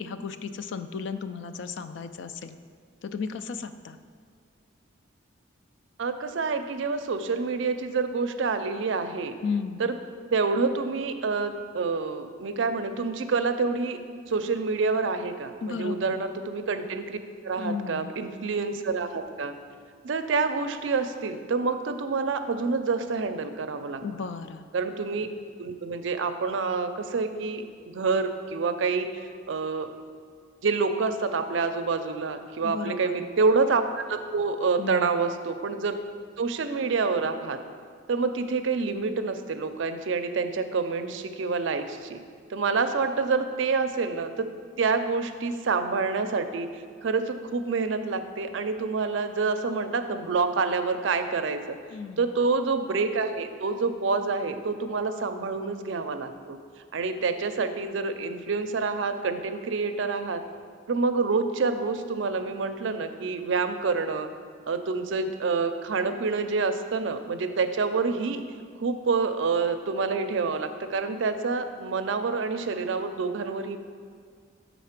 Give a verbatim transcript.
ह्या गोष्टीचं संतुलन तुम्हाला जर साधायचं असेल, तर तुम्ही कसं साधता? अ, कसं आहे, की जेव्हा सोशल मीडियाची जर गोष्ट आलेली आहे, तर हं. तेवढं तुम्ही अ, अ, मी काय म्हणेन तुमची कला तेवढी सोशल मीडियावर आहे का? म्हणजे बरोबर. उदाहरणार्थ तुम्ही कंटेंट क्रिएटर आहात का? हं. इन्फ्लुएन्सर आहात का? जर त्या गोष्टी असतील, तर मग तर तुम्हाला अजूनच जास्त हँडल करावं लागतं. बरं. कारण तुम्ही तुम म्हणजे आपण अ, कसं आहे, की घर किंवा काही अ, जे लोकं असतात आपल्या आजूबाजूला किंवा आपले काही बरोबर. मित्र तेवढंच आपल्याला तो अ, तणाव हं. असतो. पण जर सोशल मीडियावर आहात, तर मग तिथे काही लिमिट नसते लोकांची आणि त्यांच्या कमेंट्सची किंवा लाइक्सची. तर मला असं वाटतं जर ते असेल ना, तर त्या गोष्टी सांभाळण्यासाठी खरंच खूप मेहनत लागते आणि तुम्हाला जर असं म्हणतात ना, ब्लॉक आल्यावर काय करायचं? तर हं. तो जो ब्रेक आहे, तो जो पॉज आहे, तो तुम्हाला सांभाळूनच घ्यावा लागतो. आणि त्याच्यासाठी जर इन्फ्लुएन्सर आहात, कंटेंट क्रिएटर आहात, तर मग रोजच्या रोज तुम्हाला मी म्हटलं ना, की व्यायाम करणं, अ, तुमचं अ, खाणं-पिणं जे असतं ना, म्हणजे त्याच्यावरही खूप अ, तुम्हाला हे ठेवावं लागतं. कारण त्याचा मनावर आणि शरीरावर दोघांवरही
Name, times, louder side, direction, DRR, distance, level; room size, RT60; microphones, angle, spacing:
voice 1, 0.0-2.6 3.0-4.0 9.4-9.8 15.6-16.1 17.6-18.1 24.0-24.7 32.6-33.2 34.8-35.1 51.9-52.3, left 5 dB, 65° left, 10 dB, 0.3 m, -34 dB
voice 2, 6.0-9.3 9.8-10.0 10.3-14.0 14.3-17.2 17.4-19.6 20.0-24.0 24.7-25.3 25.6-27.6 27.9-29.1 29.5-29.9 30.6-36.0 36.4-37.6 38.1-42.2 42.5-44.5 44.8-46.7 47.0-51.8 52.2-56.6 56.9-60.4 60.9-64.3 64.7-68.4 68.8-73.9, right 4 dB, 70° right, 8 dB, 0.4 m, -27 dB
6.5 x 4.1 x 5.8 m, 2.1 s
head